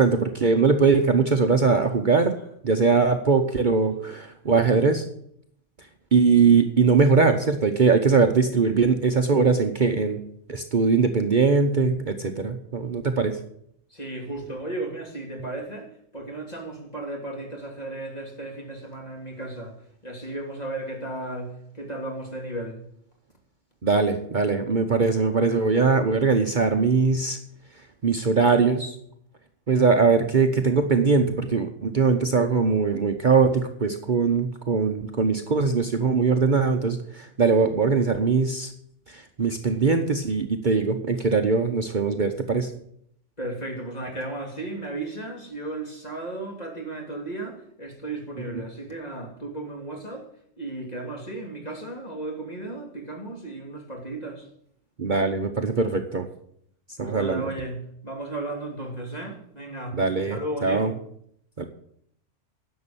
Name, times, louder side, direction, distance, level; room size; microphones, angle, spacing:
voice 1, 0.0-2.3 2.6-5.0 6.1-10.2 10.5-13.3 23.8-27.4 28.0-29.0 29.7-38.7 39.1-42.7 55.0-56.2 57.0-57.5 59.9-60.9 61.6-61.7, right 4 dB, 45° right, 0.9 m, -21 dB
voice 2, 13.9-19.7 20.0-22.8 43.4-50.3 50.6-54.5 57.0-61.0, right 2 dB, 30° left, 2.9 m, -35 dB
11.0 x 6.9 x 8.7 m
omnidirectional pair, 1.3 m